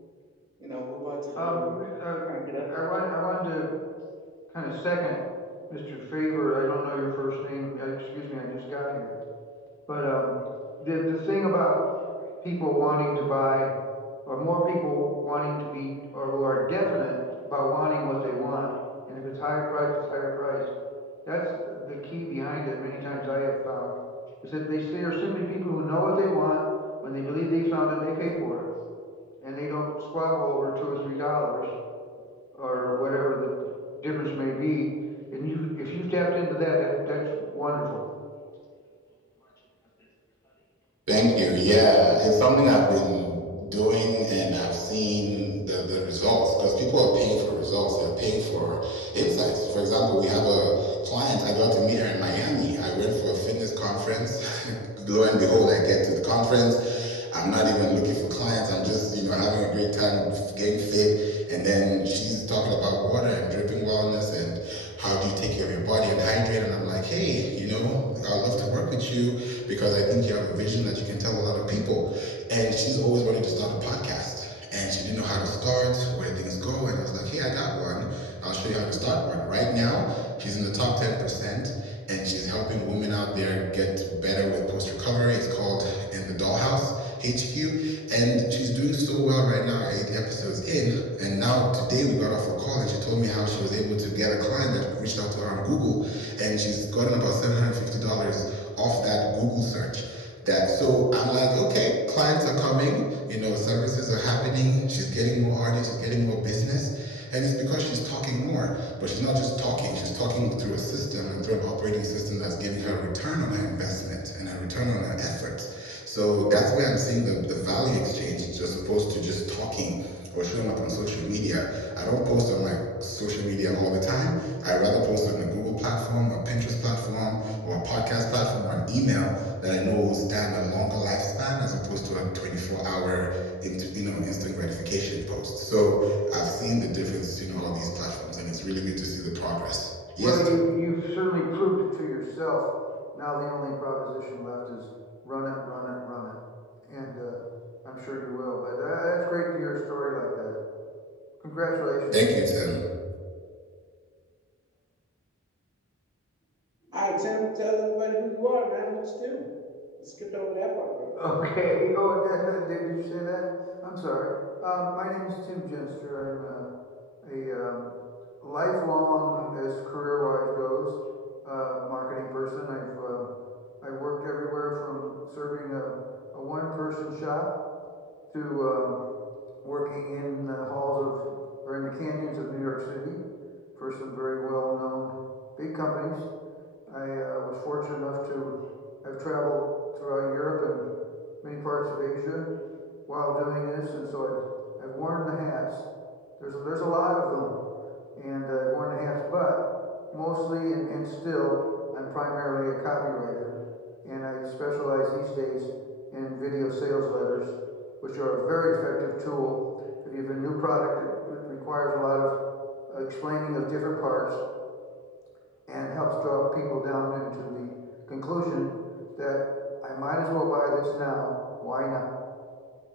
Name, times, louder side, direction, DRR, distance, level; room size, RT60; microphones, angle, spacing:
voice 1, 0.6-1.8 2.3-2.7 156.9-159.5 160.0-161.1, right 1 dB, 20° right, -4 dB, 1.9 m, -29 dB
voice 2, 1.4-2.2 2.7-3.7 4.5-5.2 5.7-9.2 9.9-10.4 10.8-11.8 12.4-13.7 14.3-17.2 17.4-18.7 19.1-20.6 21.3-23.9 24.4-26.6 27.0-28.7 29.4-31.7 32.6-33.5 33.9-34.9 35.3-38.1 140.2-142.6 143.1-144.9 145.2-146.3 146.9-147.4 147.8-150.6 151.4-152.1 161.2-163.5 163.8-164.3 164.6-166.7 167.2-167.9 168.4-170.9 171.4-173.3 173.8-176.0 176.3-177.5 178.3-179.0 179.6-181.2 181.6-183.2 183.8-185.1 185.6-186.2 186.9-188.6 189.0-189.7 189.9-190.9 191.4-192.4 193.1-194.4 194.8-195.8 196.4-197.5 198.2-199.6 200.1-201.6 201.9-203.5 204.0-205.7 206.1-207.5 208.0-209.6 210.0-212.3 212.9-214.4 215.7-217.7 218.1-218.7 219.2-219.4 219.8-221.3 221.6-222.0, equal, 15° left, -4 dB, 0.9 m, -28 dB
voice 3, 41.1-140.6 152.1-152.8, right 1 dB, 60° right, -2 dB, 1.6 m, -26 dB
10.0 x 6.0 x 2.5 m, 2.1 s
head